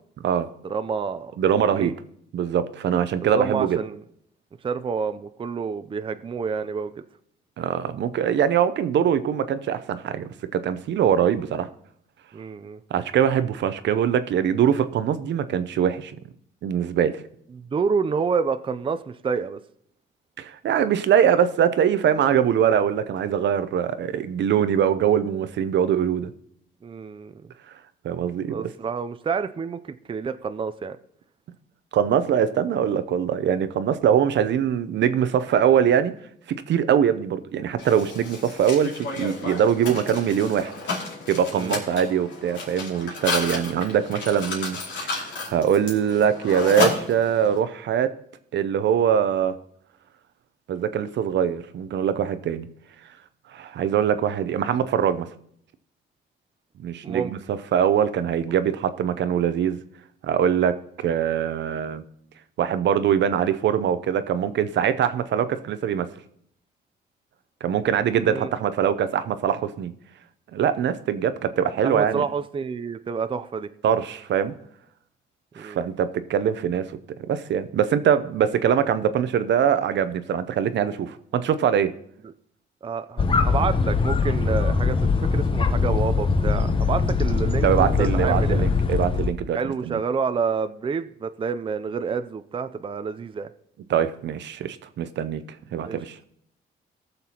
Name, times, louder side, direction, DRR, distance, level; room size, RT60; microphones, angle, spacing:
voice 1, 0.6-1.3 1.7-1.9 3.4-4.0 4.6-6.9 12.3-12.8 17.6-19.6 26.8-27.3 28.5-29.8 30.1-31.0 41.5-41.8 57.0-57.3 68.3-68.5 71.8-73.7 75.6-75.8 82.8-88.6 89.5-93.5 95.8-96.0, right 5 dB, 25° right, 10 dB, 0.5 m, -28 dB
voice 2, 1.4-1.9 2.3-3.8 7.6-11.7 12.9-16.2 16.6-17.2 20.4-26.3 28.0-28.7 31.9-36.1 36.7-40.7 41.3-48.1 48.5-49.5 50.7-52.7 53.5-55.3 56.8-59.8 60.2-60.7 61.0-62.0 62.6-66.1 67.6-69.9 70.5-72.2 73.8-74.5 75.6-76.9 77.3-81.9 87.6-90.0 93.9-95.4 95.7-96.2, right 8 dB, 65° right, 12 dB, 0.7 m, -23 dB
Mechanisms, 37.8-47.6, left 3 dB, 70° left, 2.6 m, -32 dB
sound 1, 83.2-89.3, left 4 dB, 25° left, 0.8 m, -22 dB
19.0 x 6.7 x 2.9 m, 0.67 s
cardioid pair, 90°, 20 cm